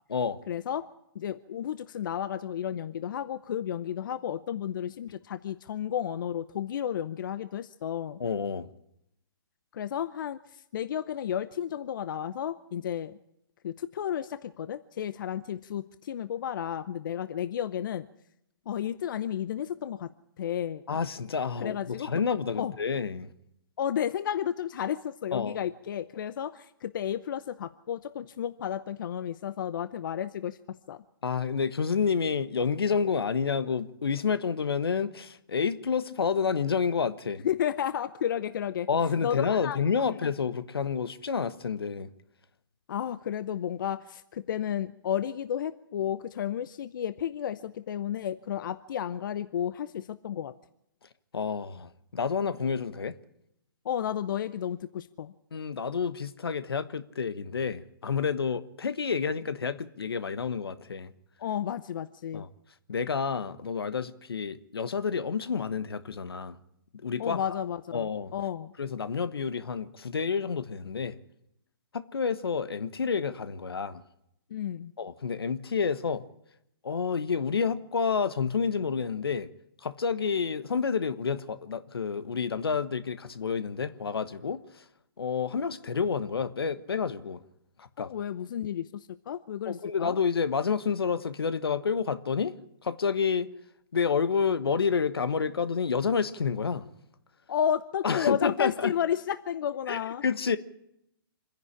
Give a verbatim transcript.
어. 그래서 이제 우후죽순 나와가지고 이런 연기도 하고 그룹 연기도 하고 어떤 분들은 심지어 자기 전공 언어로 독일어로 연기를 하기도 했어. 어. 어. 그래서 한 내 기억에는 열 팀 정도가 나와서 이제 그 투표를 시작했거든. 제일 잘한 팀 두 팀을 뽑아라. 근데 내가 내 기억에는 어 일 등 아니면 이 등 했었던 것 같아. 아, 진짜? 아, 너 그래가지고 잘했나 보다, 어 그때. 어, 내 생각에도 좀 잘했었어, 여기가 어. 있게. 그래서 그때 A 플러스 받고 조금 주목받았던 경험이 있어서 너한테 말해주고 싶었어. 아, 근데 교수님이 연기 전공 아니냐고 의심할 정도면은 A 플러스 받아도 난 인정인 것 같아. 그러게, 그러게. 와, 근데 너도 대단하다. 하나, 백 명 음. 앞에서 그렇게 하는 거 쉽진 않았을 텐데. 아, 그래도 뭔가 그때는 어리기도 했고 그 젊은 시기에 패기가 있었기 때문에 그런 앞뒤 안 가리고 할 수 있었던 것 같아. 어, 나도 하나 공유해줘도 돼? 어, 나도 너 얘기 너무 듣고 싶어. 음, 나도 비슷하게 대학교 때 얘기인데, 아무래도 패기 얘기하니까 대학교 얘기가 많이 나오는 것 같아. 어, 맞지, 맞지. 어, 내가, 너도 알다시피, 여자들이 엄청 많은 대학교잖아. 우리 어, 맞아, 과가. 맞아. 어, 어, 그래서 남녀 비율이 한 구 대 일 정도 되는데, 학교에서 엠티를 가는 거야. 음. 어, 근데 엠티에서, 어, 이게 우리 학과 전통인지 모르겠는데, 갑자기 선배들이 우리한테, 와- 나- 그, 우리 남자들끼리 같이 모여 있는데, 와가지고, 어, 한 명씩 데리고 가는 거야. 빼, 빼가지고, 어, 각각. 왜 무슨 일이 있었을까? 왜 어, 근데 나도 그랬을까? 이제 마지막 순서라서 기다리다가 끌고 갔더니, 갑자기 내 얼굴, 머리를 이렇게 앞머리를 까더니 여장을 시키는 거야. 어, 어떻게 여자 페스티벌이 시작된 거구나. 그치?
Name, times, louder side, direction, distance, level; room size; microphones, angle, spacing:
voice 1, 0.5-0.9 1.1-8.2 9.7-13.2 13.6-18.1 18.7-20.1 20.4-21.0 21.6-22.1 22.6-22.7 23.8-30.6 30.9-31.0 37.4-38.9 39.2-39.8 40.1-40.2 42.9-50.5 53.8-55.3 61.4-62.4 67.2-68.7 74.5-74.9 88.0-90.2 97.5-100.2, left 9 dB, 60° left, 0.8 m, -32 dB
voice 2, 8.2-8.7 20.9-23.3 25.3-25.6 31.2-37.5 38.9-42.1 51.3-53.2 55.5-61.1 62.3-62.5 62.9-66.6 67.0-67.4 67.9-68.3 68.8-71.2 71.9-74.0 75.0-76.2 76.8-79.5 79.8-84.6 85.2-87.4 87.8-88.1 89.7-92.6 92.8-93.5 93.9-96.9 98.0-98.9 99.9-100.6, left 6 dB, 85° left, 1.3 m, -29 dB
26.0 x 10.5 x 10.0 m
hypercardioid pair, 135°, 12 cm